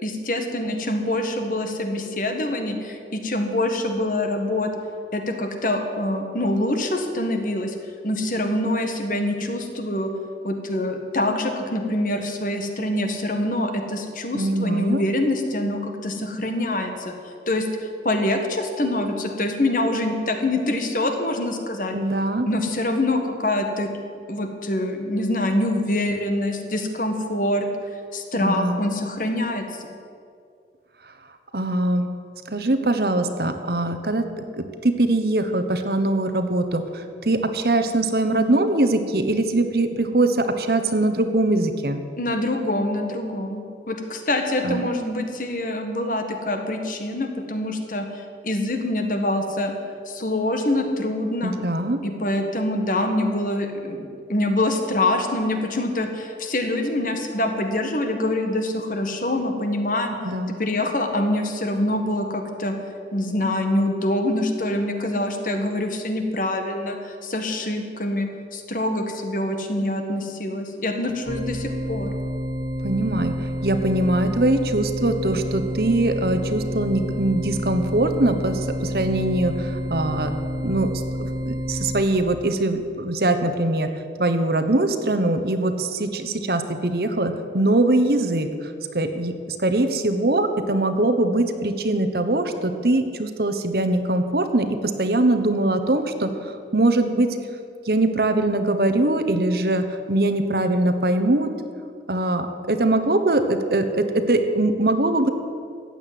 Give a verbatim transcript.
Естественно, чем больше было собеседований и чем больше было работ, это как-то, э, ну, лучше становилось, но все равно я себя не чувствую вот э, так же, как, например, в своей стране. Все равно это с- чувство Мгм. неуверенности, оно как-то сохраняется. То есть полегче становится, то есть меня уже так не трясет, можно сказать, Да. но все равно какая-то вот, э, не знаю, неуверенность, дискомфорт, страх, он Да. сохраняется. А, скажи, пожалуйста, а когда т ты переехала и пошла на новую работу, ты общаешься на своем родном языке или тебе при приходится общаться на другом языке? На другом, на другом. Вот, кстати, это, А, может быть, и была такая причина, потому что язык мне давался сложно, трудно, да. и поэтому, да, мне было, э, мне было страшно, мне почему-то все люди меня всегда поддерживали, говорили, да все хорошо, мы понимаем, ты Да. переехала, а мне все равно было как-то, не знаю, неудобно, что ли, мне казалось, что я говорю все неправильно, с ошибками, строго к себе очень я относилась, и отношусь до сих пор. Понимаю. Я понимаю твои чувства, то, что ты э, чувствовала не- дискомфортно по, с- по сравнению, а, ну, с- со своей, вот если взять, например, твою родную страну, и вот сеч- сейчас ты переехала, новый язык. Ска- и- Скорее всего, это могло бы быть причиной того, что ты чувствовала себя некомфортно и постоянно думала о том, что, может быть, я неправильно говорю, или же меня неправильно поймут. А, это могло бы, эт- э- эт- это м- могло бы быть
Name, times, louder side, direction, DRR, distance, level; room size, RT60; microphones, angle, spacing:
voice 1, 0.0-4.7 5.1-7.7 8.0-10.1 10.4-17.1 17.5-17.7 18.0-21.9 22.4-23.9 24.3-27.7 28.1-29.9 42.1-43.6 43.9-49.7 50.1-51.5 52.0-60.2 60.5-62.7 63.1-72.1, left 1 dB, 50° left, 5 dB, 1.7 m, -25 dB
voice 2, 14.3-15.0 21.9-22.5 28.4-28.8 31.5-32.1 32.5-34.2 34.6-42.0 44.6-44.8 51.4-52.0 60.2-60.5 72.8-73.3 73.6-80.3 80.6-80.9 81.5-83.9 84.2-88.7 88.9-97.3 97.8-101.5 102.1-105.3, right 2 dB, 60° right, 8 dB, 1.1 m, -22 dB
sound 1, 71.3-82.0, equal, 20° right, 1.2 m, -29 dB
15.0 x 8.7 x 9.4 m, 2.3 s
head